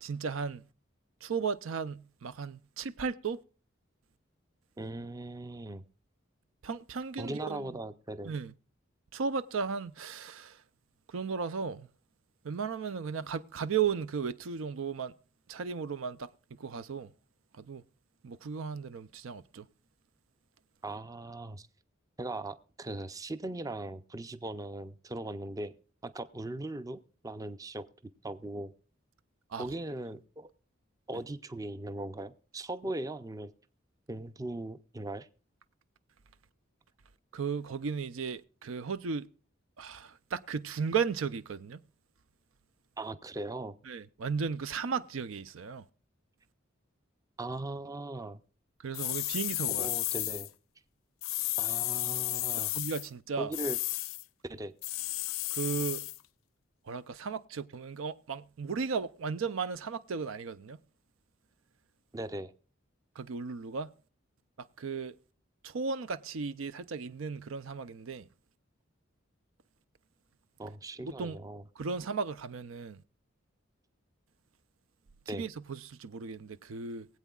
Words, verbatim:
진짜 한 추워봤자 한 막 한 칠, 팔 도? 음, 평, 평균 기온. 우리나라보다, 네네. 네. 추워봤자 한 그 정도라서 웬만하면은 그냥 가, 가벼운 그 외투 정도만 차림으로만 딱 입고 가서 가도 뭐 구경하는 데는 지장 없죠. 아, 제가 그 시드니랑 브리즈번은 들어봤는데, 아까 울룰루라는 지역도 있다고, 아, 거- 거기는 어- 네. 어디 쪽에 있는 건가요? 서부예요? 아니면 동부인가요? 그 거기는 이제 그 호주 딱 그 중간 지역에 있거든요. 아, 그래요? 네. 완전 그 사막 지역에 있어요. 아, 어, 그래서 거기 비행기 타고 가요. 네네. 아, 거기가 진짜 거기를, 네네. 그 뭐랄까 사막 지역 보면 어, 막 모래가 막 완전 많은 사막 지역은 아니거든요. 네네. 거기 울룰루가 막 그 초원 같이 이제 살짝 있는 그런 사막인데 어, 보통 신기하네요. 그런 사막을 가면은 네. 티비에서 보셨을지 모르겠는데 그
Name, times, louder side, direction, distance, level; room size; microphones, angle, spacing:
voice 1, 0.0-0.6 1.2-3.4 6.6-7.7 8.2-8.5 9.1-10.6 11.1-11.9 12.4-15.1 15.5-16.3 16.6-17.1 17.5-17.8 18.2-19.7 29.5-29.7 37.3-39.3 39.8-41.8 43.9-45.8 48.8-49.9 52.5-53.5 55.5-56.0 56.9-60.8 63.2-63.9 64.8-65.1 65.6-68.3 71.1-71.4 71.8-73.0 75.3-77.1, right 5 dB, 80° right, 0.5 m, -35 dB
voice 2, 4.8-5.8 7.2-8.3 20.8-21.7 22.2-25.7 26.0-27.9 28.2-28.7 29.6-30.5 31.1-33.5 34.1-35.3 43.0-43.8 47.4-48.4 49.7-50.5 51.6-52.7 53.4-53.8 54.4-54.7 62.1-62.5 70.6-71.6 75.3-75.4, right 2 dB, 20° right, 0.5 m, -39 dB
sound 1, 48.9-50.5 51.2-53.1 53.5-54.2 54.8-56.2, left 18 dB, 85° left, 0.4 m, -33 dB
22.5 x 8.2 x 2.3 m
head